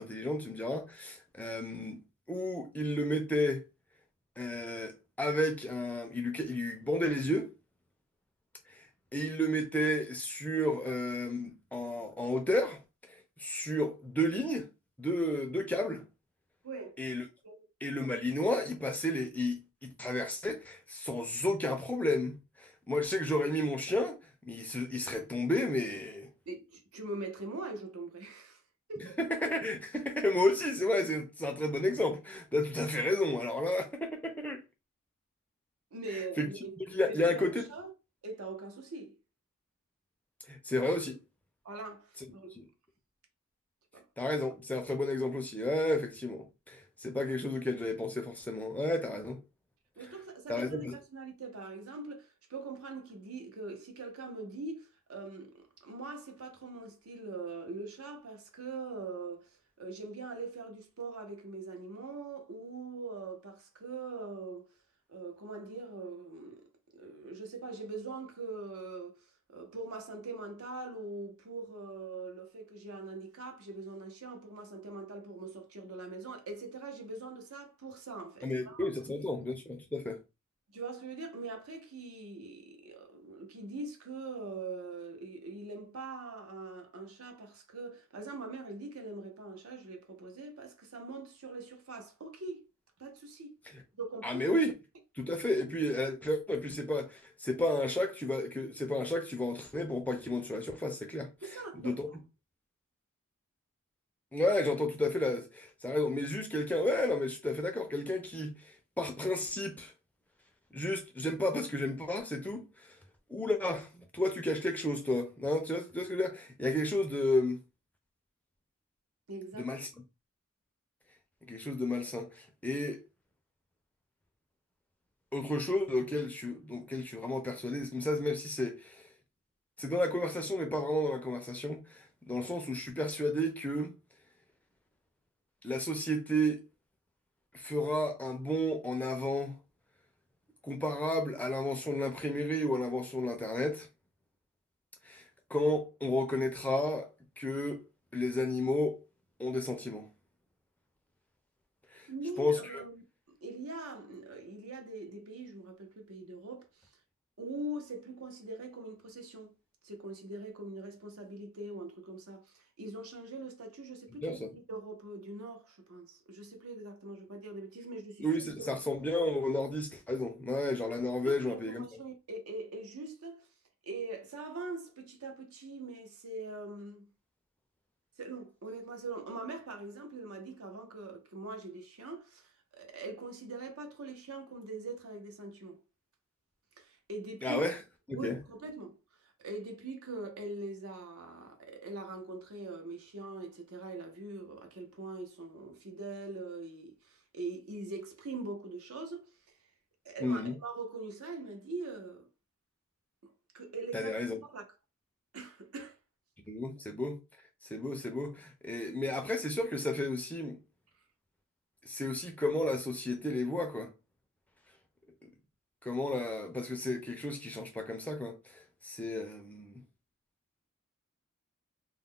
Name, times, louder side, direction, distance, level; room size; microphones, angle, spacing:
voice 1, 0.0-2.0 2.3-3.6 4.4-7.5 8.7-8.9 9.1-12.8 13.4-14.7 15.0-16.0 17.0-17.2 17.8-26.3 29.0-34.6 36.1-36.5 36.9-37.7 40.5-41.2 42.6-42.7 44.2-49.4 50.5-50.9 78.4-80.2 93.7-93.8 94.2-94.7 95.2-101.3 101.8-102.1 104.3-109.9 110.7-113.0 113.3-113.9 114.1-117.6 119.5-119.9 121.5-123.0 125.3-129.0 129.8-133.9 135.6-136.6 137.5-139.6 140.6-143.9 145.1-145.2 145.5-147.1 147.4-147.8 148.1-149.0 149.4-150.1 151.9-152.1 152.4-152.8 164.2-164.5 168.2-172.0 187.4-187.8 188.2-188.4 200.2-200.6 203.9-204.4 206.5-207.2 207.7-210.6 211.9-213.9 215.8-219.8, left 1 dB, 5° left, 0.4 m, -32 dB
voice 2, 16.6-17.0 17.4-17.6 26.5-28.6 28.9-29.2 35.9-36.8 37.1-37.9 38.2-39.2 41.6-42.6 43.9-44.0 50.0-59.5 59.8-64.7 65.1-66.6 66.9-69.1 69.5-78.9 80.7-92.7 93.0-93.5 94.0-94.5 101.4-102.2 119.3-119.7 152.1-153.0 153.4-156.7 157.4-159.5 159.8-168.3 168.6-168.7 171.2-173.5 173.8-177.1 178.2-185.8 186.8-187.6 188.1-189.0 189.4-199.3 200.0-202.3 203.2-204.6 205.3-206.0, right 3 dB, 80° right, 0.7 m, -42 dB
2.3 x 2.1 x 3.6 m
head